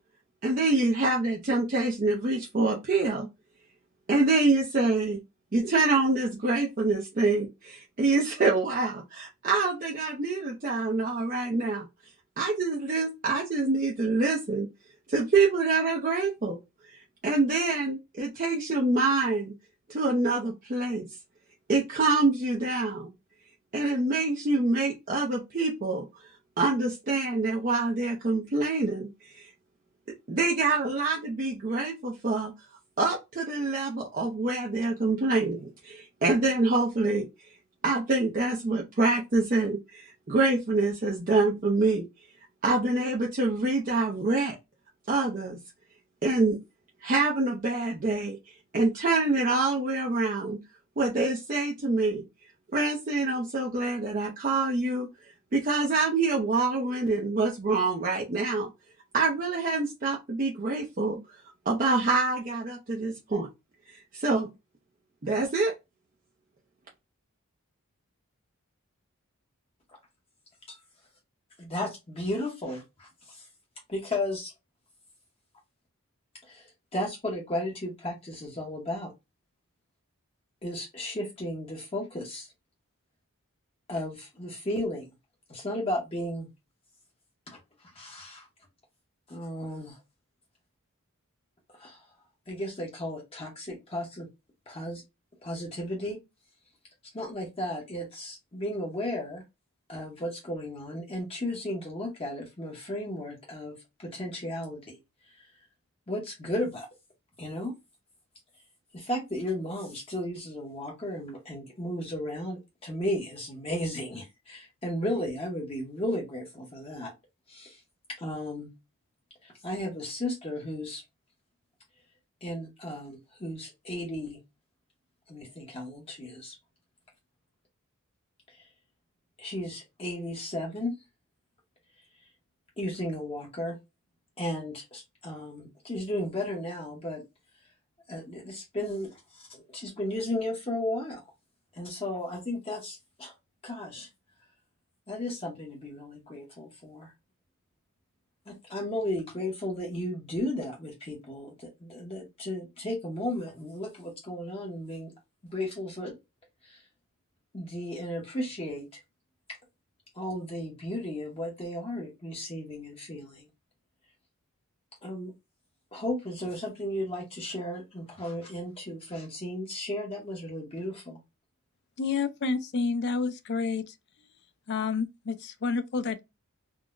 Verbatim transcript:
And then you have that temptation to reach for a pill. And then you say, you turn on this gratefulness thing, and you say, wow, I don't think I need a Tylenol right now. I just listen, I just need to listen to people that are grateful. And then it takes your mind to another place. It calms you down. And it makes you make other people understand that while they're complaining, they got a lot to be grateful for up to the level of where they're complaining. And then hopefully, I think that's what practicing gratefulness has done for me. I've been able to redirect others in having a bad day and turning it all the way around. What they say to me, Francine, I'm so glad that I call you because I'm here wallowing in what's wrong right now. I really hadn't stopped to be grateful about how I got up to this point. So that's it. That's beautiful, because that's what a gratitude practice is all about, is shifting the focus of the feeling. It's not about being um, I guess they call it toxic posi- pos- positivity. It's not like that. It's being aware of what's going on and choosing to look at it from a framework of potentiality. What's good about it, you know? The fact that your mom still uses a walker and, and moves around, to me, is amazing. And really, I would be really grateful for that. Um, I have a sister who's in um, who's eighty. Let me think how old she is. She's eighty-seven, using a walker, and um, she's doing better now. But uh, it's been she's been using it for a while, and so I think that's, gosh, that is something to be really grateful for. I'm really grateful that you do that with people, that, that to take a moment and look at what's going on and being grateful for the and appreciate all the beauty of what they are receiving and feeling. Um, Hope, is there something you'd like to share and pour into Francine's share? That was really beautiful. Yeah, Francine, that was great. Um, it's wonderful that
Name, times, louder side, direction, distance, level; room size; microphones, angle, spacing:
voice 1, 0.4-3.3 4.1-5.2 5.5-11.9 12.4-14.7 15.1-16.6 16.9-17.0 17.2-19.5 19.9-21.1 21.7-23.1 23.7-26.1 26.6-29.5 30.3-32.5 33.0-37.3 37.8-42.0 42.6-44.6 45.1-45.6 46.2-46.6 47.0-48.4 48.7-50.6 51.0-52.3 52.7-55.1 55.5-58.7 59.1-61.4 61.7-63.5 64.1-64.5 65.2-65.7, right 3 dB, 35° right, 0.5 m, -26 dB
voice 2, 71.6-73.5 73.9-74.5 76.4-79.1 80.6-82.5 83.9-85.1 85.5-86.5 87.5-87.6 87.9-88.5 89.3-90.0 91.8-92.0 92.5-94.3 94.7-95.0 95.4-96.2 97.1-99.4 99.9-105.0 105.4-105.5 106.1-106.9 107.4-107.7 108.9-117.1 117.5-117.8 118.2-118.7 119.4-121.0 122.4-124.4 125.3-126.6 128.5-128.6 129.4-130.9 132.8-133.8 134.4-137.2 138.1-141.2 141.7-143.3 143.6-144.1 145.1-147.1 148.5-155.1 155.4-156.2 156.6-156.8 157.5-159.0 160.1-163.5 165.0-165.3 165.9-171.2, left 1 dB, 25° left, 0.8 m, -34 dB
voice 3, 172.0-173.9 174.7-176.2, left 4 dB, 50° left, 0.4 m, -29 dB
3.7 x 2.1 x 2.4 m
head